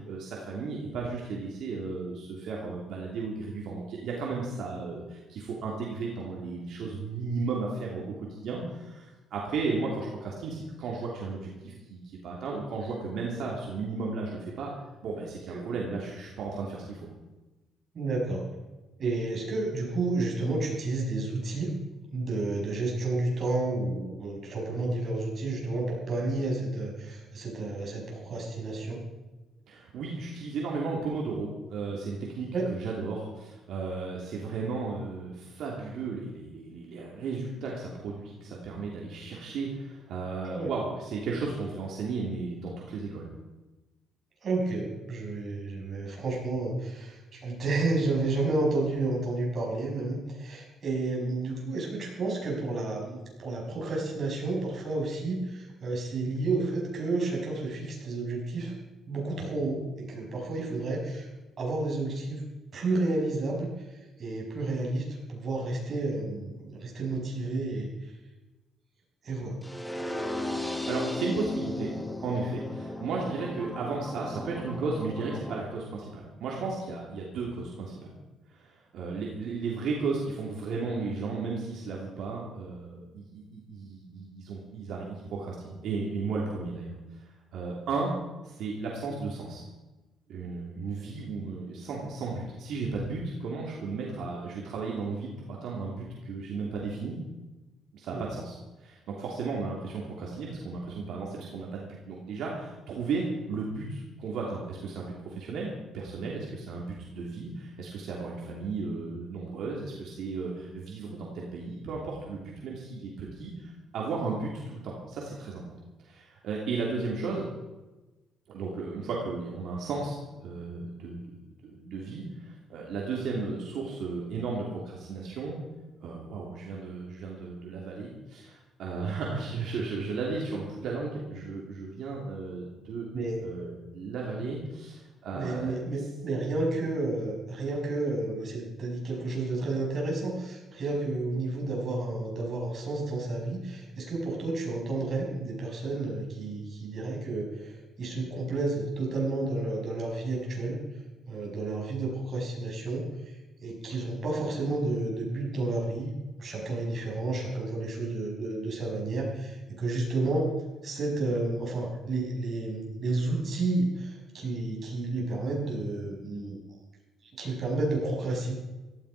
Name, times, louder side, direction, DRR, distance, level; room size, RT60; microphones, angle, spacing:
voice 1, 0.1-14.7 15.0-17.1 29.7-43.3 70.9-71.9 72.2-78.1 78.5-86.9 87.5-88.1 88.4-89.6 90.3-97.2 97.9-115.6 116.1-117.4 118.5-121.2 121.6-125.6 126.0-133.1 133.4-135.7, right 4 dB, 70° right, -3 dB, 3.1 m, -34 dB
voice 2, 17.9-18.4 19.0-21.7 22.1-29.0 32.5-32.7 40.4-40.7 44.4-58.7 59.1-61.3 61.6-62.4 62.7-68.1 69.2-69.6 98.1-98.2 133.1-133.4 135.3-150.8 151.3-156.1 156.4-160.5 160.8-166.6 167.2-168.5, right 2 dB, 40° right, -2 dB, 6.0 m, -31 dB
sound 1, 69.6-75.6, left 1 dB, 5° left, 1.2 m, -35 dB
17.0 x 13.5 x 5.0 m, 1.1 s
cardioid pair, 140°, 0 cm